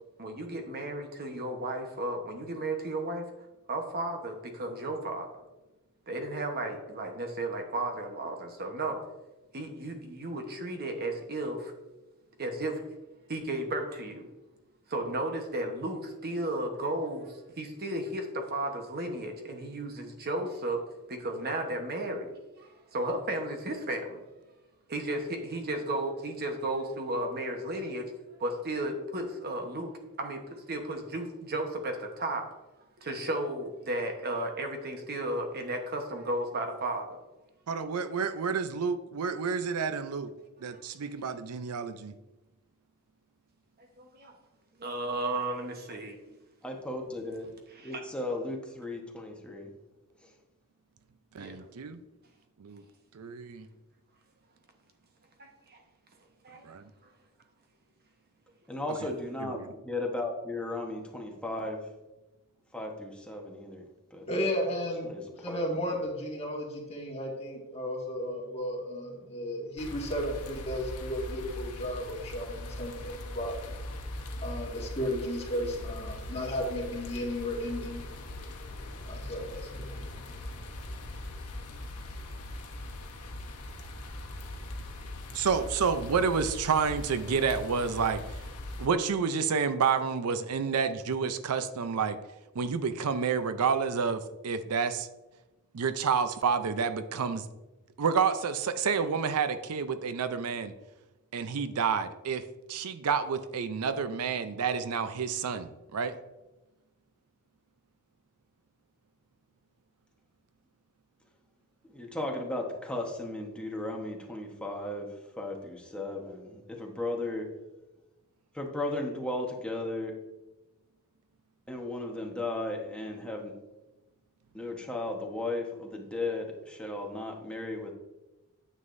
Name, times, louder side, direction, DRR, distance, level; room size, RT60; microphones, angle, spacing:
voice 1, 0.2-3.3 3.7-5.3 6.1-9.0 9.5-11.7 12.4-12.8 13.3-14.3 14.9-20.8 21.1-24.2 24.9-28.1 28.4-29.9 30.2-30.4 30.7-32.4 33.0-37.2 40.7-40.8 44.0-44.4 44.8-46.2 47.7-48.0 51.4-51.6 55.4-55.8 56.4-56.6, right 1 dB, 45° right, 4 dB, 1.0 m, -34 dB
voice 2, 37.7-40.3 40.6-42.1 51.3-52.0 52.6-52.8 53.1-53.7 56.6-56.9 59.0-59.1 59.4-59.7 85.3-88.4 88.8-92.2 92.5-95.1 95.7-97.5 98.0-100.7 101.3-102.4 102.7-106.2, right 6 dB, 80° right, 11 dB, 0.5 m, -29 dB
voice 3, 46.6-47.5 47.8-49.7 58.7-61.8 62.7-64.3 65.1-66.0 111.9-117.5 118.5-120.2 121.7-123.5 124.5-127.9, left 2 dB, 5° left, 0 dB, 1.1 m, -35 dB
voice 4, 64.2-65.1 65.4-73.6 74.1-81.1, equal, 30° left, -2 dB, 1.9 m, -35 dB
sound 1, 69.8-88.9, left 1 dB, 80° left, 1.0 m, -41 dB
9.5 x 7.5 x 2.6 m, 1.1 s
head